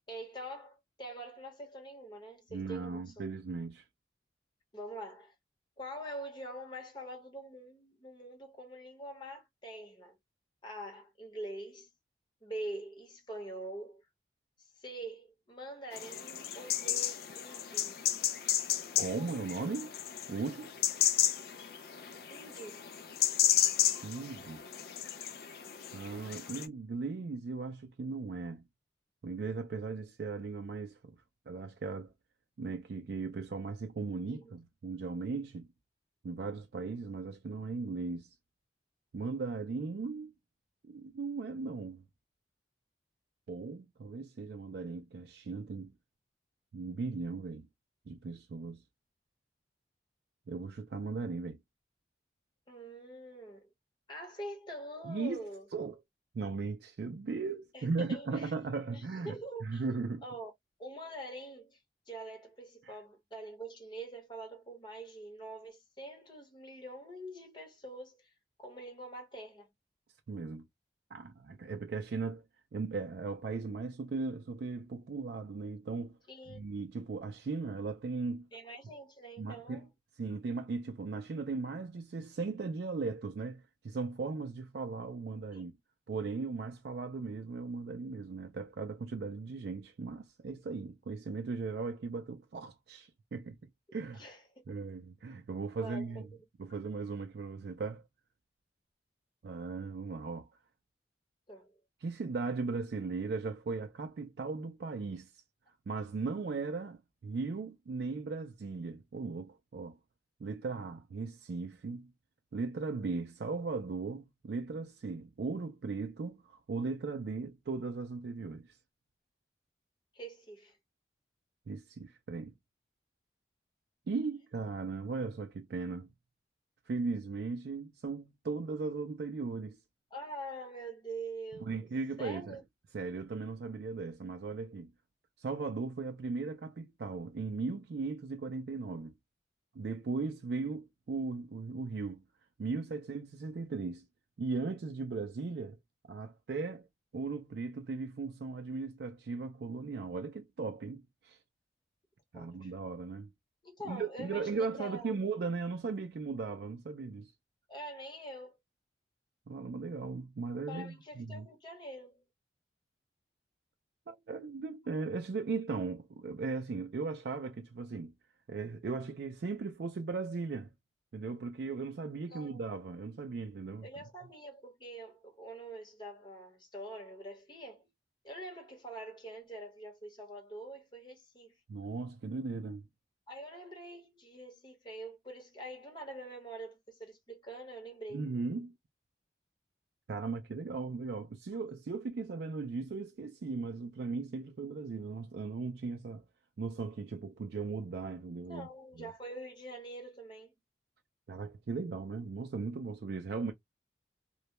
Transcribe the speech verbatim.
Então, até agora tu não acertou nenhuma, né? Acertei Não, uma só. infelizmente. Vamos lá. Qual é o idioma mais falado do mundo, no mundo como língua materna? A. Inglês. B. Espanhol. C. Mandarim. Ou D. Como é o nome? O último? Hindi. Ah, inglês eu acho que não é. O inglês, apesar de ser a língua mais, ela acho que é a, né, que, que o pessoal mais se comunica mundialmente em vários países, mas acho que não é inglês. Mandarim não é não. Ou talvez seja mandarim, porque a China tem um bilhão, velho, de pessoas. Eu vou chutar mandarim, velho. Hum, acertou! Isso! Não mente, Deus. Ó, o mandarim, dialeto principal da língua chinesa, é falado por mais de novecentos milhões de pessoas como língua materna. Isso mesmo. Ah, é porque a China é, é- é o país mais super, super populado, né? Então, Sim, e, tipo, a China, ela tem, tem mais gente, né? ma- tem- Então, sim, tem, ma- e, tipo, na China tem mais de sessenta dialetos, né? Que são formas de falar o mandarim. Porém, o mais falado mesmo é o mandarim mesmo, né? Até por causa da quantidade de gente. Mas é isso aí. Conhecimento geral aqui bateu forte. É, eu vou fazer, vai, cadê? vou fazer mais uma aqui para você, tá? Ah, vamos lá, ó. Tá. Que cidade brasileira já foi a capital do país, mas não era Rio nem Brasília? Ô, louco, ó. Letra A, Recife. Letra B, Salvador. Letra C, Ouro Preto. Ou letra D, todas as anteriores? Recife. Recife, peraí. Ih, caramba, olha só que pena. Felizmente, são todas as anteriores. Ah, meu Por Deus. incrível que Sério? pareça, sério, eu também não saberia dessa, mas olha aqui. Salvador foi a primeira capital em mil quinhentos e quarenta e nove. Depois veio o, o, o Rio, mil setecentos e sessenta e três. E antes de Brasília, até Ouro Preto teve função administrativa colonial. Olha que top, hein? Caramba, da hora, né? Engra- Então, eu engra- imaginei que Engraçado que era. muda, né? Eu não sabia que mudava, eu não sabia disso. É, nem eu. Caramba, legal. Mas é Para mim tinha que ser o Rio de Janeiro. É, acho que- então, é assim, eu achava que, tipo assim, é, eu achei que sempre fosse Brasília, entendeu? Porque eu, eu não sabia que Não, mudava, eu não sabia, entendeu? eu já sabia, porque eu, eu- quando eu estudava história, geografia, eu lembro que falaram que antes era, já foi Salvador e foi Recife. Nossa, que doideira. Aí eu lembrei de Recife, aí eu, por isso que, aí do nada a minha memória do professor explicando, eu lembrei. Uhum. Caramba, que legal, legal. Se eu, se eu fiquei sabendo disso, eu esqueci, mas pra mim sempre foi Brasília. Eu não, eu não tinha essa noção que, tipo, podia mudar, entendeu? Não, já foi o Rio de Janeiro também. Caraca, que legal, né? Nossa, muito bom sobre isso. Realmente.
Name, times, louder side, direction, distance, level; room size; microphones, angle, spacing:
voice 1, 0.1-3.0 4.7-5.3 5.8-10.1 10.6-11.9 12.4-14.0 14.8-17.9 22.3-22.8 34.3-34.4 52.7-53.7 54.1-55.7 57.7-58.5 58.9-59.8 60.2-60.5 60.8-61.8 62.1-68.3 68.6-69.7 76.3-76.7 78.5-79.9 85.5-85.7 94.1-94.4 95.8-96.2 101.5-101.7 120.1-120.8 130.1-131.9 132.2-132.6 152.3-152.7 153.6-155.1 157.7-158.6 160.7-162.2 172.3-172.6 173.8-177.9 178.2-181.5 183.3-188.3 198.4-200.5, right 1 dB, 25° left, 0.9 m, -45 dB
voice 2, 2.5-3.8 19.0-19.9 20.3-20.7 24.0-24.6 25.9-28.6 29.2-31.2 31.5-32.1 32.6-35.7 36.2-38.3 39.1-40.3 40.8-42.0 43.5-45.9 46.7-47.7 48.1-48.8 50.5-51.6 55.0-55.4 55.7-56.0 56.3-60.2 62.9-63.0 70.3-70.6 71.1-72.4 72.7-76.1 76.5-78.5 79.4-79.9 80.2-85.7 86.1-93.6 93.9-94.3 94.7-96.3 96.6-98.0 99.4-100.5 102.0-105.3 105.9-110.0 110.4-112.1 112.5-118.7 121.7-122.5 124.1-126.1 126.9-129.8 131.6-132.6 132.9-134.9 135.4-139.1 139.8-142.2 142.6-144.1 144.4-145.8 146.1-146.9 147.1-151.4 152.3-153.3 153.8-157.3 159.5-161.5 164.1-168.1 168.5-170.7 171.1-173.9 181.7-182.8 188.1-188.7 190.1-196.2 196.6-198.7 199.0-199.1 201.3-203.5, right 4 dB, 65° right, 0.4 m, -37 dB
sound 1, 15.9-26.7, left 11 dB, 55° left, 0.4 m, -33 dB
2.2 x 2.1 x 2.8 m
head